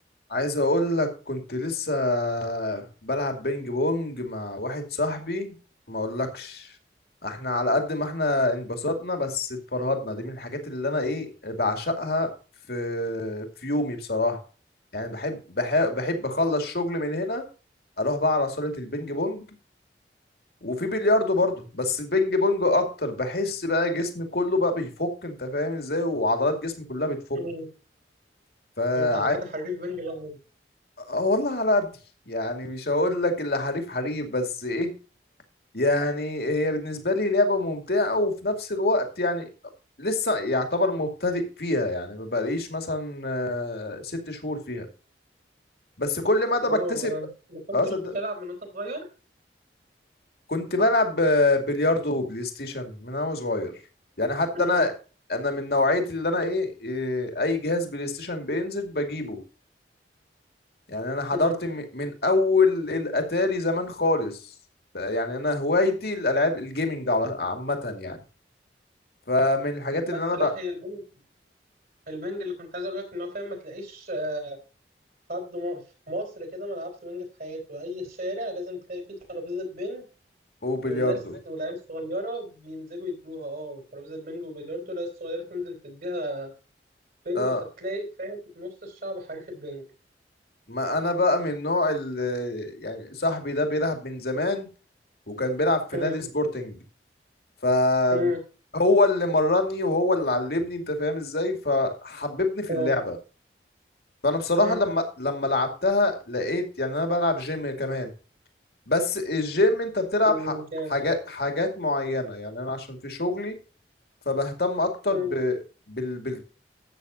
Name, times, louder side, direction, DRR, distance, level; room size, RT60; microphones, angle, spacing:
voice 1, 0.3-5.6 5.9-6.7 7.2-12.3 12.7-14.4 14.9-17.4 18.0-19.4 20.6-27.4 28.8-29.4 31.0-32.0 32.3-34.9 35.7-39.5 40.0-44.9 46.0-47.1 47.7-48.1 50.5-53.7 54.2-54.9 55.3-59.4 60.9-64.4 64.9-68.2 69.3-70.5 80.6-81.4 87.4-87.6 90.7-94.7 95.3-96.8 97.6-98.3 98.7-103.2 104.2-108.1 108.9-110.6 110.9-113.6 114.3-115.6 115.9-116.4, left 2 dB, 60° left, 5 dB, 2.4 m, -26 dB
voice 2, 27.3-27.7 28.9-30.4 46.7-49.1 54.5-54.9 61.3-61.5 70.0-71.0 72.1-74.6 75.3-80.0 80.8-81.2 81.4-86.5 87.2-89.8 95.9-96.2 98.1-98.4 102.7-103.0 104.6-104.8 110.2-110.9 115.1-115.3, equal, 55° right, 4 dB, 3.3 m, -33 dB
13.5 x 8.6 x 2.6 m, 0.35 s
head